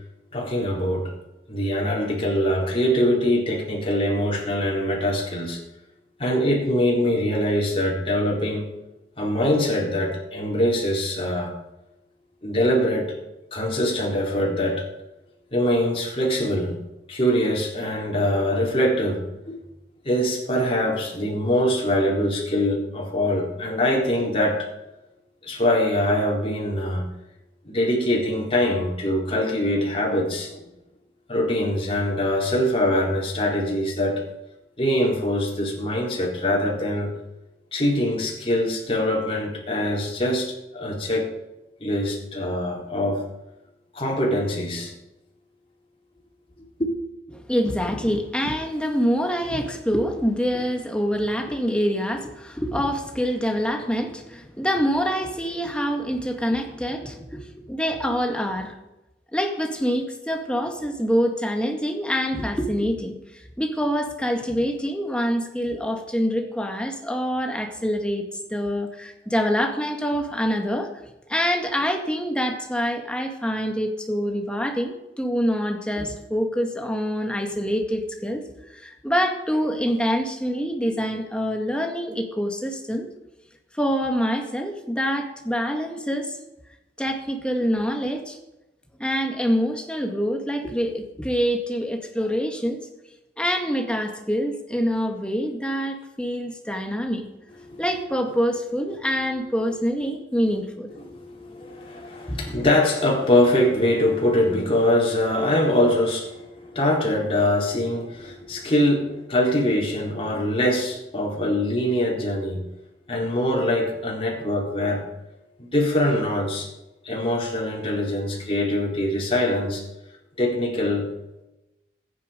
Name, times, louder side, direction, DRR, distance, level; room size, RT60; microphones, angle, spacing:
voice 1, 0.3-1.1 1.5-5.6 6.2-8.7 9.2-11.5 12.4-13.2 13.5-14.9 15.5-16.7 17.1-19.6 20.0-24.7 25.4-27.1 27.6-30.7 31.3-34.3 34.8-37.1 37.7-41.3 41.8-43.2 43.9-44.9 46.8-46.9 97.7-97.8 101.0-112.6 113.1-115.1 115.6-116.7 117.0-119.9 120.4-121.1, left 1 dB, 30° left, -2 dB, 4.1 m, -23 dB
voice 2, 47.3-58.7 59.3-70.9 71.3-78.4 78.7-83.1 83.7-86.4 87.0-88.4 89.0-92.8 93.4-97.3 97.8-100.9 102.3-102.6, equal, 5° left, 3 dB, 2.0 m, -25 dB
22.0 x 10.0 x 5.2 m, 0.95 s
head